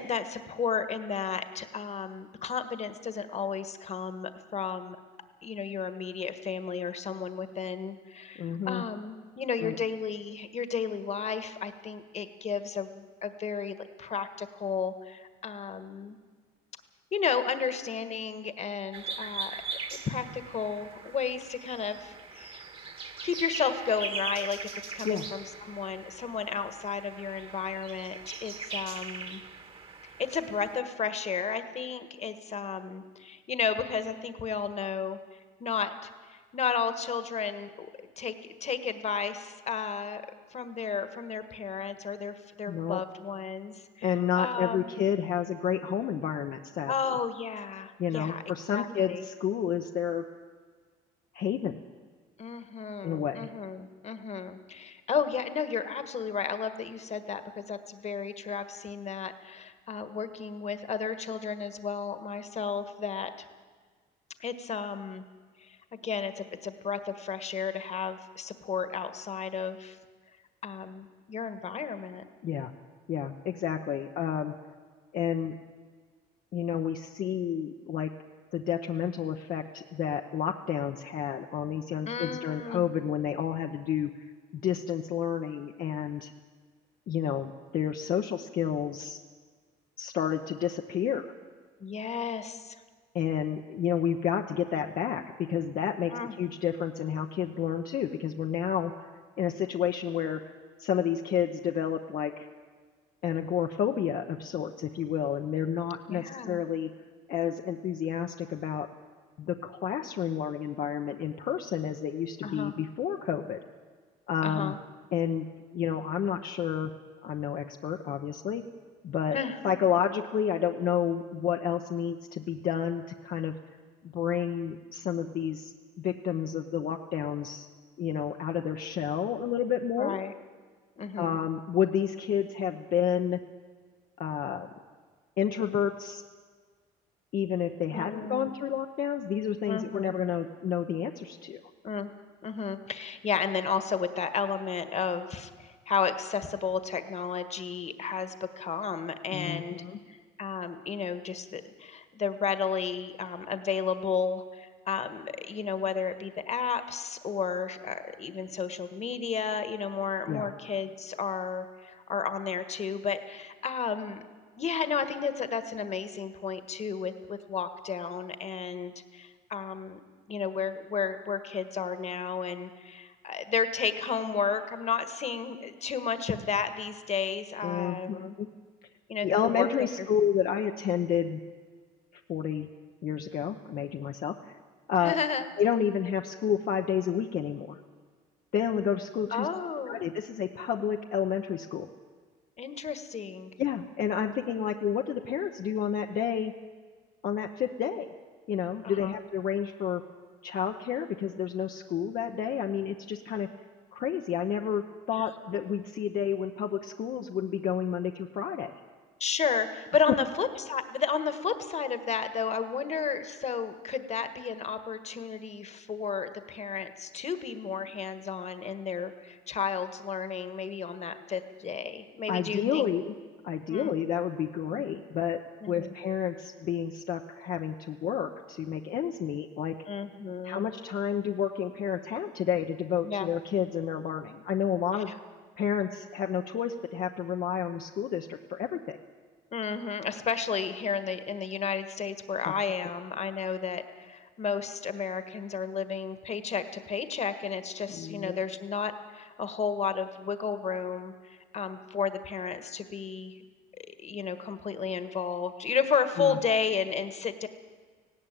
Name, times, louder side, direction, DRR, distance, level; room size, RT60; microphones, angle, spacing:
voice 1, 0.0-5.0 5.4-16.2 17.1-19.6 19.9-22.6 23.2-24.7 24.9-29.4 30.0-35.2 35.6-37.9 38.2-38.3 38.6-40.2 40.5-44.1 44.3-44.9 46.9-48.4 48.7-49.2 52.4-63.3 64.4-65.2 65.6-65.8 66.0-70.0 70.6-72.2 82.1-82.8 91.8-92.8 96.1-96.3 106.1-106.7 112.4-112.7 114.4-114.8 119.3-119.6 130.0-130.3 131.0-131.4 137.9-138.5 139.7-140.1 141.8-142.1 142.4-149.8 150.1-164.2 164.6-170.0 170.3-178.4 179.1-179.7 180.0-180.1 185.0-185.5 189.3-190.0 192.6-193.5 198.8-199.2 205.1-205.3 209.2-222.9 223.7-224.0 224.7-225.0 225.6-225.9 229.9-230.6 233.0-233.3 239.5-253.3 253.8-257.5, left 6 dB, 40° left, 11 dB, 1.6 m, -33 dB
voice 2, 8.4-8.8 9.6-9.8 25.0-25.3 42.7-43.0 44.0-47.2 48.0-50.2 51.3-51.8 53.0-53.5 72.4-72.7 73.1-74.5 75.1-75.6 76.5-78.1 78.5-86.3 87.1-89.2 90.0-91.3 93.1-99.1 99.4-100.4 100.8-102.5 103.2-106.9 107.3-108.9 109.4-113.6 114.3-114.7 115.1-115.5 115.7-116.9 117.2-118.6 119.0-119.4 119.6-123.5 124.1-127.7 128.0-130.2 131.2-133.4 134.2-134.7 135.4-136.2 137.3-141.6 149.3-150.0 160.3-160.5 177.6-178.5 179.2-181.4 182.1-182.7 183.0-184.6 184.9-185.2 185.6-187.8 188.5-189.5 189.9-191.9 193.6-196.5 197.2-198.1 198.5-200.0 200.4-203.5 203.9-208.7 222.3-223.1 223.4-225.4 225.7-229.7 230.5-235.1 235.6-239.0 247.9-248.4 256.2-256.4, left 9 dB, 60° left, 3 dB, 1.0 m, -30 dB
sound 1, 18.9-30.8, right 4 dB, 35° right, 1.6 m, -40 dB
18.5 x 16.5 x 9.0 m, 1.6 s
cardioid pair, 110°, 17 cm